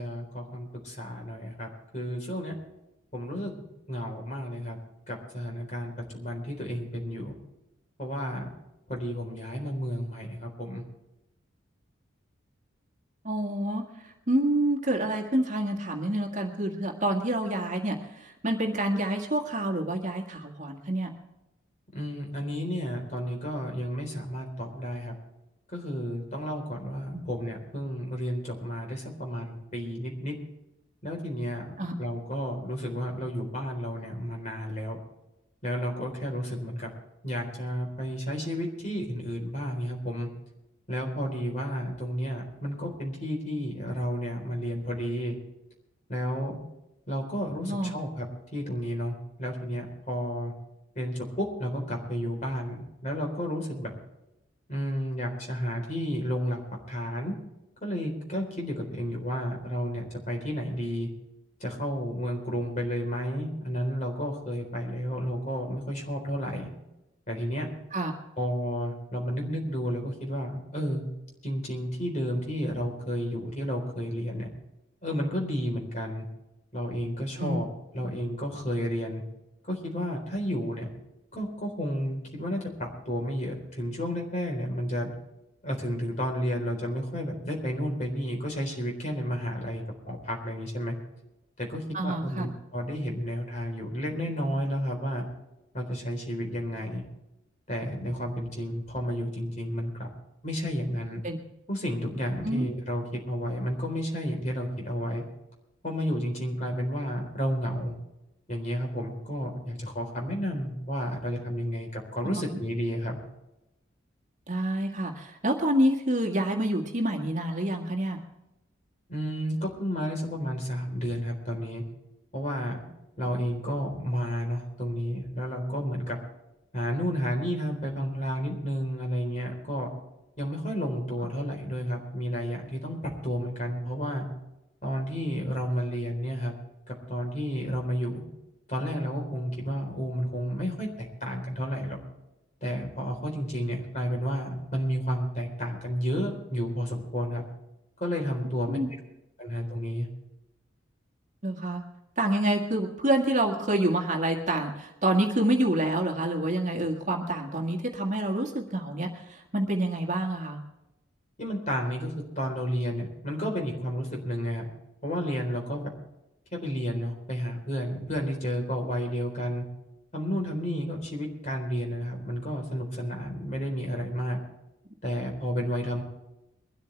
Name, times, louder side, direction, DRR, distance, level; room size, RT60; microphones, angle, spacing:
voice 1, 0.0-2.6 3.1-4.8 5.1-7.3 8.0-8.5 8.9-10.8 21.9-25.2 25.7-30.4 31.0-35.0 35.6-36.9 37.2-40.3 40.9-45.4 46.1-46.6 47.1-48.3 48.5-50.5 51.0-53.9 54.7-56.6 56.9-57.3 57.8-61.1 61.6-66.7 67.3-67.7 68.4-71.0 71.4-74.5 75.0-76.3 76.7-77.7 77.9-79.2 79.7-80.9 81.3-85.1 85.6-91.0 91.6-95.3 95.7-97.0 97.7-100.1 100.4-101.2 101.7-105.2 105.8-107.9 108.5-113.2 119.1-121.8 122.3-122.8 123.2-126.2 126.7-129.9 130.4-134.3 134.8-136.6 136.9-138.2 138.7-142.0 142.6-147.5 148.0-148.8 149.4-150.1 161.4-164.7 165.0-165.9 166.5-169.6 170.1-174.4 175.0-176.0, equal, 35° left, 1 dB, 4.0 m, -31 dB
voice 2, 13.2-13.8 14.3-21.1 27.1-27.2 31.8-31.9 47.6-48.0 67.9-68.1 77.4-77.6 91.9-92.5 101.2-101.4 102.4-102.7 112.3-112.6 114.5-118.2 148.7-148.9 151.4-151.8 152.2-160.6, right 1 dB, 40° right, 1 dB, 1.8 m, -27 dB
22.5 x 13.0 x 3.4 m, 0.92 s
head